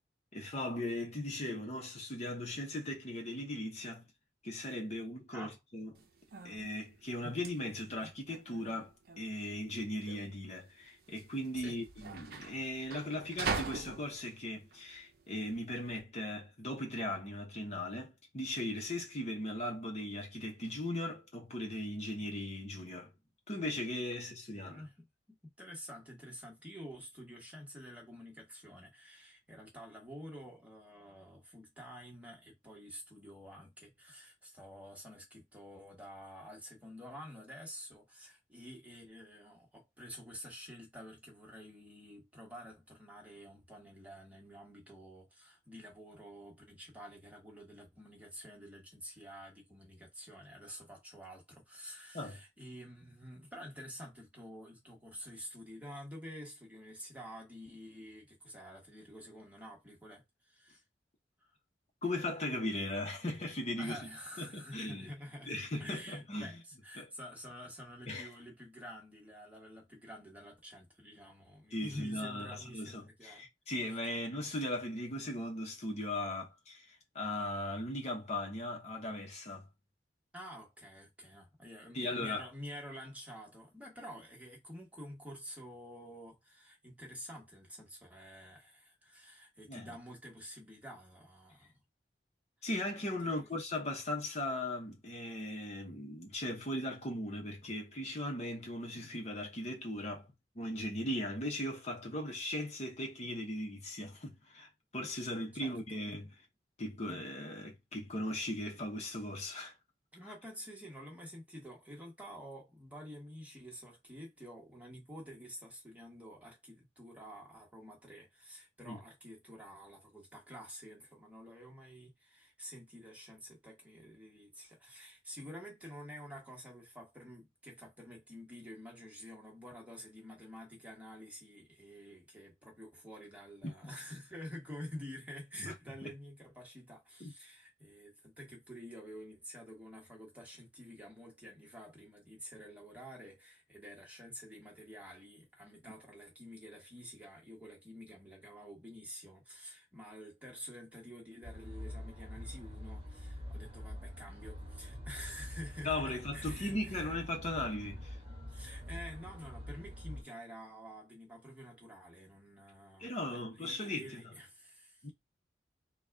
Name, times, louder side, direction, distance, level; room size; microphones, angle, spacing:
voice 1, 0.3-4.1 4.4-5.9 6.4-23.1 23.5-24.9 52.1-52.4 62.0-64.0 64.4-65.1 65.5-66.5 67.0-67.1 68.1-68.3 71.7-79.7 81.9-82.5 89.7-89.9 92.6-100.3 100.5-106.4 106.8-109.8 118.8-119.0 133.6-133.7 135.6-135.7 137.2-137.3 155.8-158.2 163.0-164.2 165.0-165.1, left 1 dB, 40° left, 0.9 m, -38 dB
sound 1, 6.0-16.0, right 4 dB, 55° right, 0.6 m, -43 dB
voice 2, 24.7-60.8 61.4-61.5 63.8-73.5 74.1-74.2 80.3-91.8 93.2-93.5 105.6-105.8 110.1-157.1 158.5-165.1, equal, 10° right, 1.3 m, -49 dB
sound 2, 151.4-160.2, left 1 dB, 35° right, 1.6 m, -45 dB
4.0 x 2.4 x 3.4 m
head